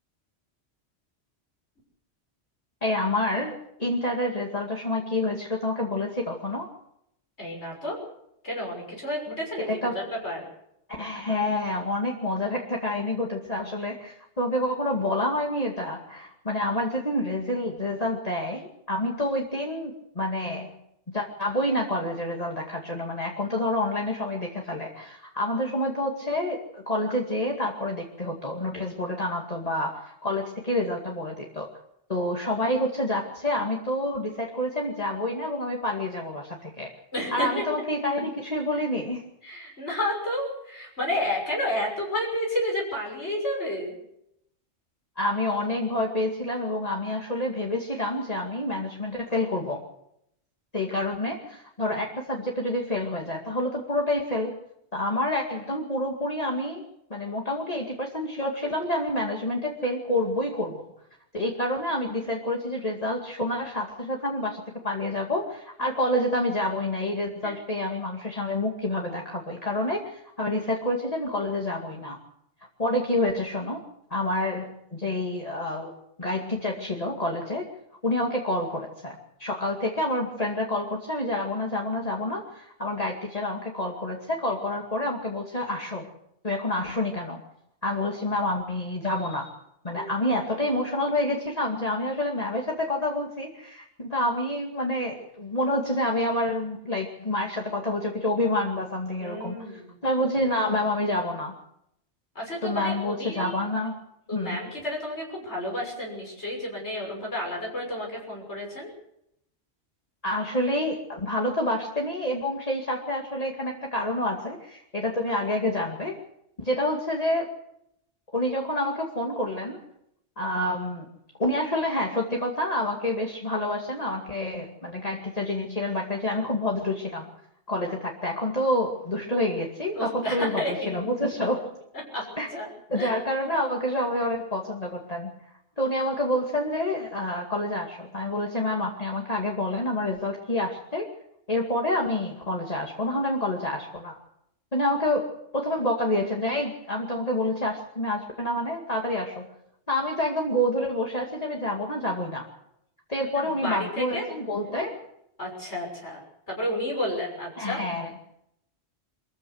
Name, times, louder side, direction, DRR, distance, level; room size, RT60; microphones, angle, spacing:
voice 1, 2.8-6.7 9.7-10.0 11.0-20.7 21.1-31.7 32.1-36.9 37.3-39.2 45.2-49.8 50.7-54.6 54.9-60.8 61.3-72.2 72.8-73.8 74.1-75.9 76.2-77.7 78.0-86.1 86.4-87.4 87.8-89.5 89.8-101.5 102.6-104.0 104.3-104.7 110.2-116.2 116.6-117.5 118.3-119.8 120.4-121.0 121.4-127.3 127.7-131.8 132.4-132.5 132.9-135.4 135.8-141.1 141.5-144.2 144.7-149.5 149.9-152.5 153.1-155.0 157.6-158.1, left 1 dB, 35° left, -1 dB, 2.4 m, -28 dB
voice 2, 7.4-8.0 8.4-10.4 37.1-37.6 39.4-43.9 67.4-67.6 89.9-90.3 99.2-100.0 102.3-103.5 104.3-108.9 129.9-130.9 132.1-132.7 133.0-133.1 153.3-154.3 155.4-156.2 156.5-157.8, left 1 dB, 80° left, -1 dB, 6.8 m, -31 dB
24.5 x 14.5 x 8.0 m, 0.78 s
omnidirectional pair, 1.1 m